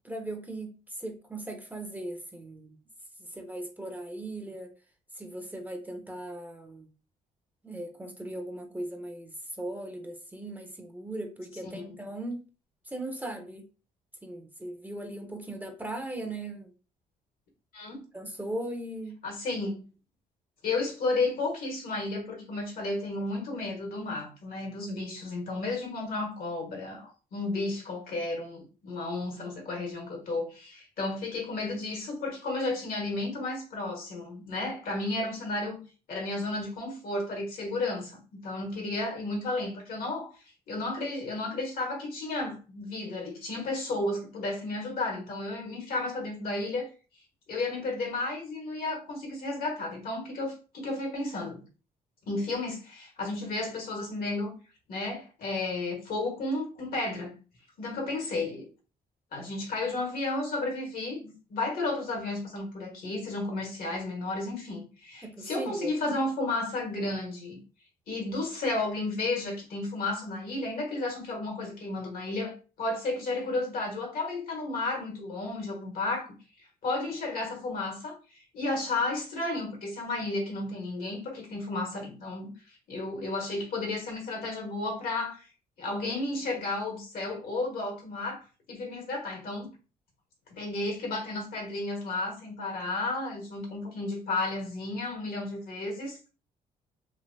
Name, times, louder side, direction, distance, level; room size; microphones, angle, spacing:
voice 1, 0.0-2.8 3.3-4.7 5.2-6.9 7.6-12.4 12.9-13.6 14.2-16.7 18.1-19.2 65.2-66.2, right 1 dB, 10° right, 0.8 m, -38 dB
voice 2, 19.2-19.9 20.6-35.8 36.1-40.3 40.7-46.9 47.5-51.6 52.3-54.5 54.9-57.3 57.8-58.7 59.3-67.6 68.1-76.3 76.8-82.5 82.9-85.5 85.8-89.7 90.5-96.3, left 2 dB, 65° left, 1.5 m, -33 dB
3.2 x 2.8 x 2.7 m
supercardioid pair, 75°, 16 cm